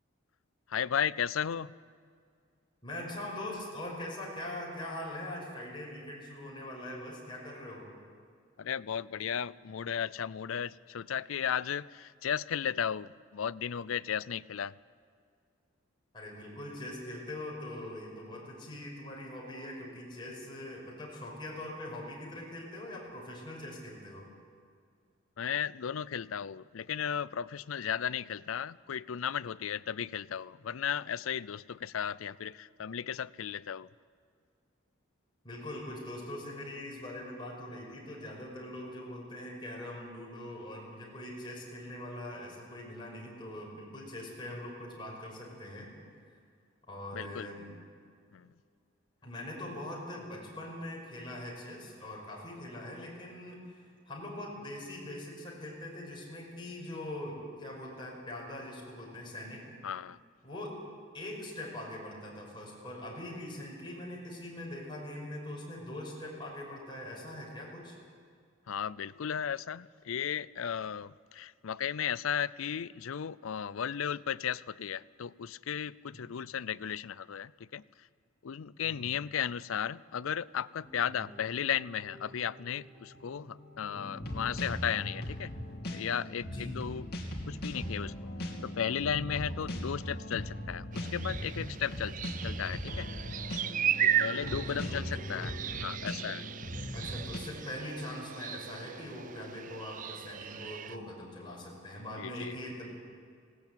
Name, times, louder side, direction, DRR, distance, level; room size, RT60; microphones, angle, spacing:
voice 1, 0.7-1.7 8.6-14.7 25.4-33.9 47.1-47.5 48.3-48.5 59.8-60.2 68.7-77.8 78.4-85.5 85.9-87.1 87.5-88.1 88.6-93.1 94.0-96.5 102.2-102.6, left 8 dB, 90° left, 20 dB, 0.5 m, -35 dB
voice 2, 2.8-7.9 16.1-24.3 35.4-45.9 46.9-47.7 49.2-59.7 60.4-60.8 61.1-68.0 76.1-76.2 78.8-79.1 81.0-81.2 86.5-86.8 89.6-89.7 94.2-95.6 96.9-102.9, left 1 dB, 25° left, -3 dB, 5.6 m, -42 dB
sound 1, 80.8-90.0, left 1 dB, ahead, 3.1 m, -56 dB
sound 2, 83.9-97.4, left 1 dB, 50° left, 3.0 m, -39 dB
sound 3, 90.9-101.0, right 9 dB, 40° right, 0.5 m, -36 dB
20.0 x 17.5 x 9.0 m, 2.2 s
head